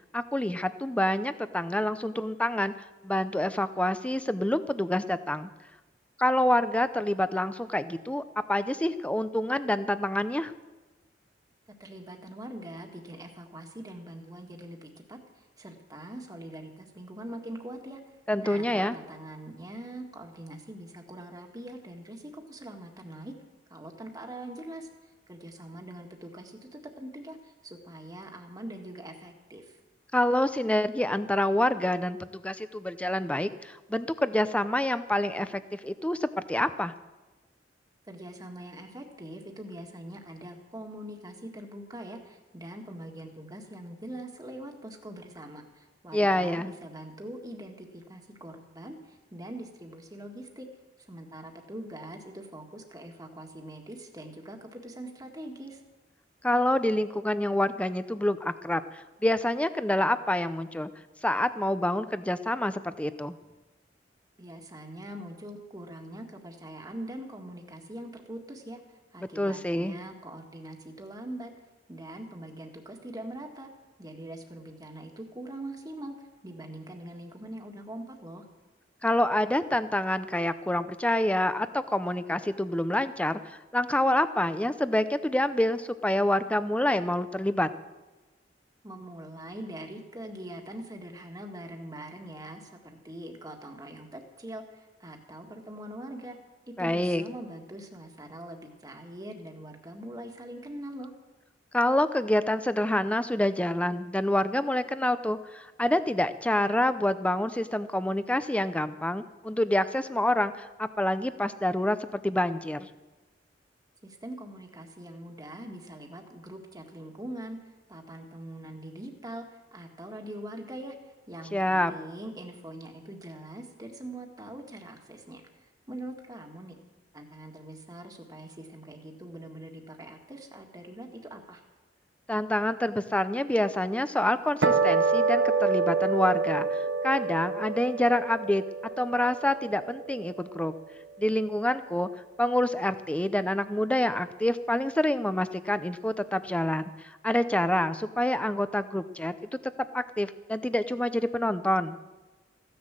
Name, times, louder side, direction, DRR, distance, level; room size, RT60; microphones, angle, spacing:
voice 1, 0.1-2.7 3.0-5.5 6.2-8.2 8.5-10.5 18.3-19.0 30.1-36.9 46.1-46.7 56.4-60.9 61.2-63.4 69.4-69.9 79.0-83.4 83.7-87.7 96.8-97.2 101.7-112.9 121.5-121.9 132.3-138.6 139.0-140.7 141.2-142.1 142.4-149.3 149.9-152.0, left 1 dB, 10° left, 12 dB, 0.6 m, -27 dB
voice 2, 11.8-18.0 18.4-23.3 23.7-24.9 25.3-29.8 38.1-50.7 51.0-55.8 64.4-68.8 69.1-71.5 71.9-73.7 74.0-76.1 76.4-78.4 88.8-96.4 96.7-101.1 114.0-126.8 127.1-131.6, right 1 dB, 20° right, 3 dB, 1.8 m, -43 dB
sound 1, 134.6-141.1, right 4 dB, 80° right, 1.0 m, -27 dB
15.5 x 10.5 x 7.5 m, 1.2 s
head